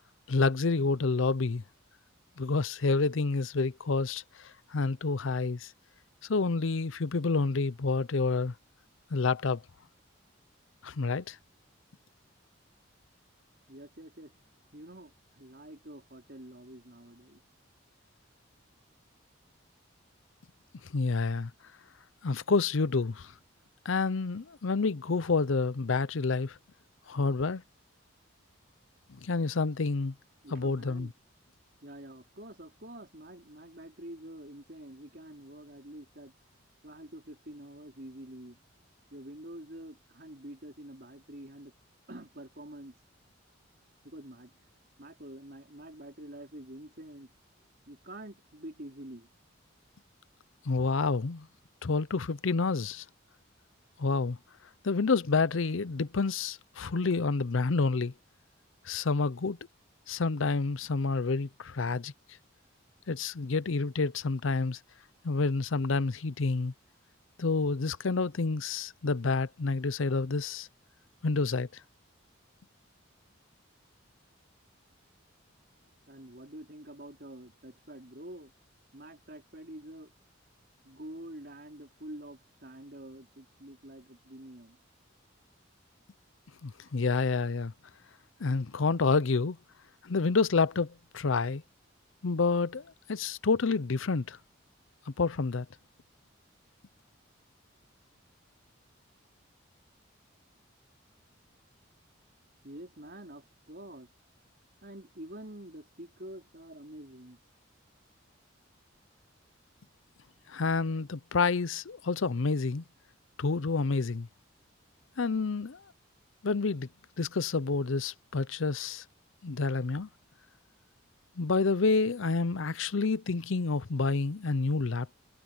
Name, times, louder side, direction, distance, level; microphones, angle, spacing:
voice 1, 0.3-1.6 2.4-5.7 6.3-8.5 9.1-9.6 10.8-11.4 20.9-21.5 22.2-23.3 23.8-26.6 27.1-27.6 29.1-30.1 30.5-31.1 50.7-51.5 51.8-53.0 54.0-54.4 54.8-58.1 58.8-59.6 60.1-62.1 63.1-64.8 65.2-66.7 67.4-70.7 71.2-71.7 86.6-87.7 88.4-89.6 90.0-91.6 92.2-94.4 95.2-95.7 110.5-112.8 113.4-114.3 115.2-115.8 116.4-116.9 117.2-119.0 119.4-120.1 121.4-125.1, left 4 dB, 75° left, 0.6 m, -28 dB
voice 2, 13.7-14.3 14.7-17.4 30.4-31.1 31.8-36.3 36.8-38.6 39.1-41.7 42.1-42.9 44.0-44.6 45.0-47.3 47.9-49.3 76.1-78.5 78.9-80.1 80.8-84.8 86.8-87.0 102.6-104.1 104.8-107.4, right 1 dB, 50° right, 4.2 m, -47 dB
head